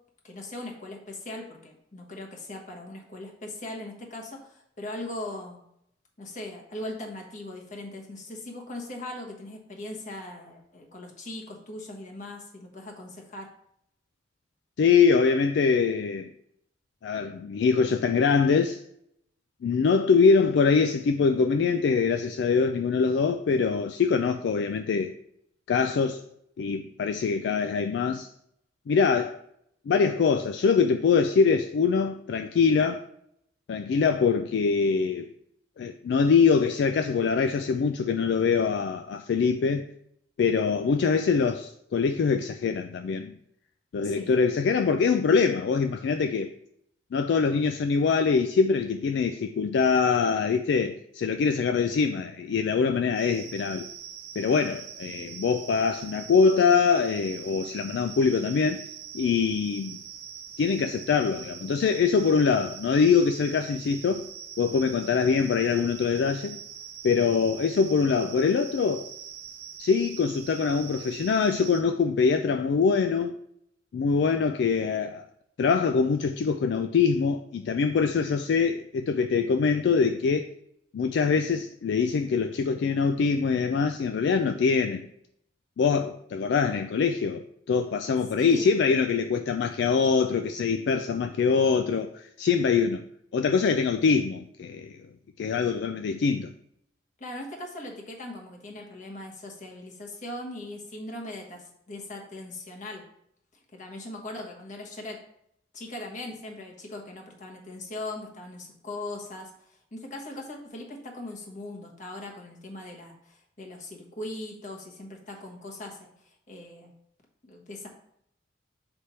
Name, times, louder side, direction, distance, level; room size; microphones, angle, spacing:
voice 1, 0.2-5.6 6.2-13.5 44.0-44.3 88.4-88.7 97.2-103.0 103.7-105.2 105.7-116.9 117.4-117.9, left 1 dB, 45° left, 1.3 m, -40 dB
voice 2, 14.8-16.3 17.0-18.8 19.6-25.1 25.7-26.2 26.6-28.3 28.9-29.4 29.9-33.0 33.7-35.3 35.8-39.9 40.4-43.3 43.9-46.5 47.1-53.9 54.4-58.8 59.1-60.0 60.6-64.2 64.6-66.6 67.0-69.1 69.8-73.4 73.9-75.2 75.6-80.5 80.9-85.0 85.8-93.0 93.3-95.0 95.4-96.5, left 5 dB, 70° left, 0.3 m, -24 dB
sound 1, 53.1-71.8, right 8 dB, 65° right, 0.7 m, -43 dB
6.7 x 3.4 x 4.2 m
head